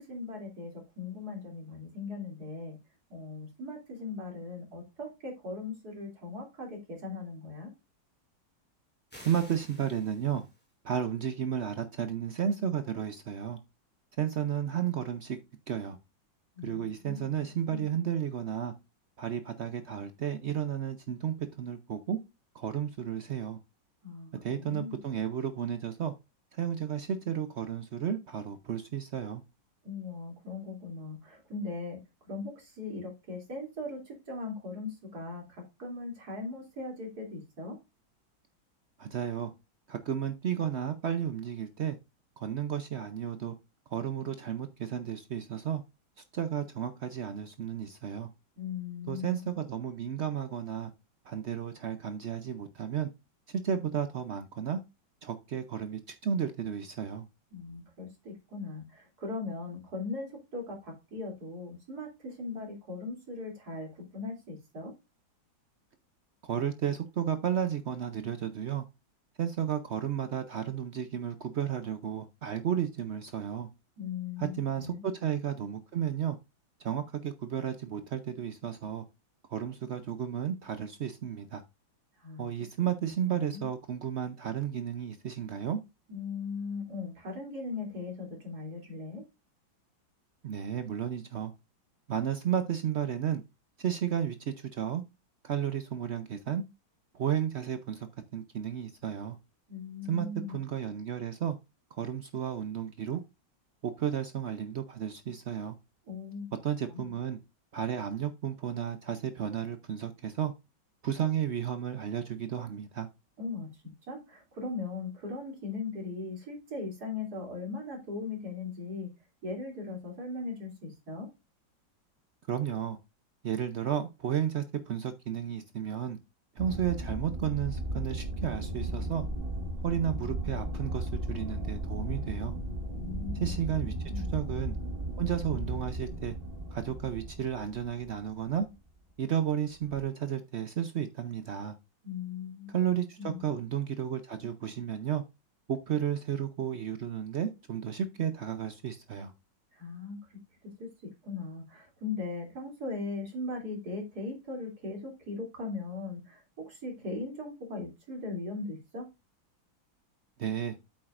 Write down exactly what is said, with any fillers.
신발에 대해서 궁금한 점이 많이 생겼는데, 어, 스마트 신발은 어떻게 걸음수를 정확하게 계산하는 거야? 스마트 신발에는요, 발 움직임을 알아차리는 센서가 들어있어요. 센서는 한 걸음씩 느껴요. 그리고 이 음, 센서는 신발이 흔들리거나 발이 바닥에 닿을 때 일어나는 진동 패턴을 보고 걸음수를 세요. 아, 그래. 데이터는 보통 앱으로 보내져서 사용자가 실제로 걸음수를 바로 볼 수 있어요. 우와, 그런 거구나. 근데 그럼 혹시 이렇게 센서로 측정한 걸음수가 가끔은 잘못 세어질 때도 있어? 맞아요. 가끔은 뛰거나 빨리 움직일 때 걷는 것이 아니어도 걸음으로 잘못 계산될 수 있어서 숫자가 정확하지 않을 수는 있어요. 또 음, 센서가 너무 민감하거나 반대로 잘 감지하지 못하면 실제보다 더 많거나 적게 걸음이 측정될 때도 있어요. 음, 그럴 수도 있구나. 그러면 걷는 속도가 바뀌어도 스마트 신발이 걸음수를 잘 구분할 수 있어? 걸을 때 속도가 빨라지거나 느려져도요, 센서가 걸음마다 다른 움직임을 구별하려고 알고리즘을 써요. 음, 하지만 그래. 속도 차이가 너무 크면요, 정확하게 구별하지 못할 때도 있어서 걸음수가 조금은 다를 수 있습니다. 아, 어, 이 스마트 그렇구나. 신발에서 궁금한 다른 기능이 있으신가요? 음, 어, 다른 기능에 대해서도 좀 알려줄래? 네, 물론이죠. 많은 스마트 신발에는 실시간 위치 추적, 칼로리 소모량 계산, 보행 자세 분석 같은 기능이 있어요. 음, 스마트폰과 연결해서 걸음수와 운동 기록, 목표 달성 알림도 받을 수 있어요. 오, 어떤 좋다. 제품은 발의 압력 분포나 자세 변화를 분석해서 부상의 위험을 알려주기도 합니다. 어, 아, 진짜? 그러면 그런 기능들이 실제 일상에서 얼마나 도움이 되는지 예를 들어서 설명해 줄 수 있어? 그럼요. 예를 들어 보행 자세 분석 기능이 있으면 평소에 잘못 걷는 습관을 쉽게 알 수 있어서 허리나 무릎에 아픈 것을 줄이는 데 도움이 돼요. 실시간 위치 음, 추적은 혼자서 운동하실 때 가족과 위치를 안전하게 나누거나 잃어버린 신발을 찾을 때 쓸 수 있답니다. 음, 칼로리 그렇구나. 추적과 운동 기록을 자주 보시면요. 목표를 세우고 이루는데 좀 더 쉽게 다가갈 수 있어요. 아, 그렇게도 쓸 수 있구나. 근데 평소에 신발이 내 데이터를 계속 기록하면 혹시 개인정보가 유출될 위험도 있어? 네.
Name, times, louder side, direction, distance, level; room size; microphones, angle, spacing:
voice 1, 0.1-0.7 1.0-2.8 3.1-7.7 16.5-17.8 24.0-25.0 29.8-32.0 32.3-37.8 48.6-49.5 57.5-64.9 74.0-75.1 82.2-82.5 83.1-83.7 86.1-89.2 99.7-100.6 106.1-106.5 106.9-107.1 113.4-113.7 114.1-119.1 119.4-121.3 132.9-133.5 134.1-134.3 142.0-142.7 143.2-143.6 149.7-150.2 150.8-159.1, left 3 dB, 50° right, 3.6 m, -39 dB
sound 1, 9.1-10.7, equal, 5° left, 2.2 m, -52 dB
voice 2, 9.2-10.4 10.8-13.6 14.2-15.4 15.7-16.0 16.6-18.7 19.2-22.2 22.5-23.6 24.4-26.1 26.5-29.4 39.0-39.5 39.9-42.0 42.4-43.5 43.9-45.8 46.3-48.3 49.1-50.9 51.3-53.1 53.5-54.8 55.2-57.2 66.4-68.9 69.4-73.7 74.4-76.4 76.8-79.0 79.5-81.6 82.4-85.8 90.4-91.5 92.1-93.4 93.8-95.0 95.4-96.6 97.1-98.1 98.3-99.4 100.1-101.6 102.0-103.2 103.8-105.8 106.6-107.4 107.7-110.5 111.0-113.1 122.5-123.0 123.4-126.2 126.6-129.2 129.8-132.5 133.4-134.7 135.2-136.3 136.7-138.7 139.2-141.8 142.7-145.2 145.7-149.3 160.4-160.8, right 9 dB, 80° right, 0.6 m, -33 dB
sound 2, 126.6-138.6 139.8-140.0, right 1 dB, 30° right, 1.8 m, -35 dB
8.8 x 7.7 x 2.5 m
omnidirectional pair, 2.1 m